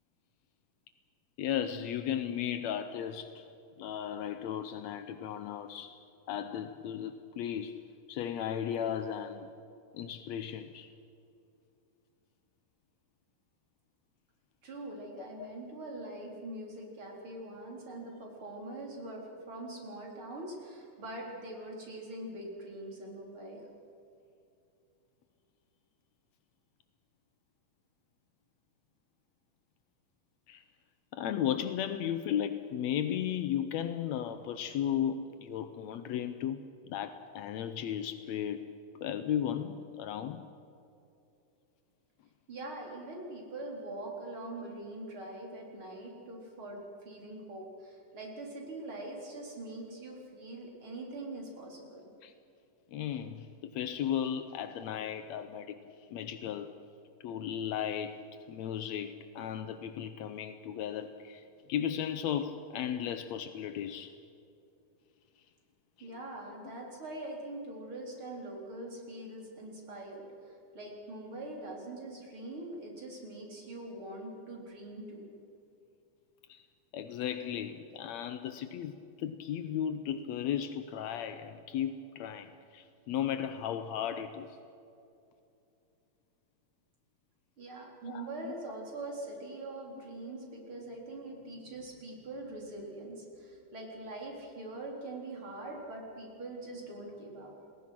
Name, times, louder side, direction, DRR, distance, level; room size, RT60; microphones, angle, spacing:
voice 1, 1.4-3.4 3.8-6.0 6.3-7.8 8.1-9.5 9.9-10.9 15.4-15.5 30.5-30.6 31.1-38.7 39.0-40.4 52.2-52.3 52.9-56.8 57.2-64.1 76.5-76.6 76.9-84.5 88.0-88.6, left 9 dB, 80° left, 10 dB, 1.6 m, -35 dB
voice 2, 14.6-23.6 42.5-52.0 66.0-75.3 87.6-97.5, right 2 dB, 35° right, -1 dB, 4.9 m, -43 dB
28.5 x 20.5 x 6.0 m, 2.7 s
omnidirectional pair, 4.1 m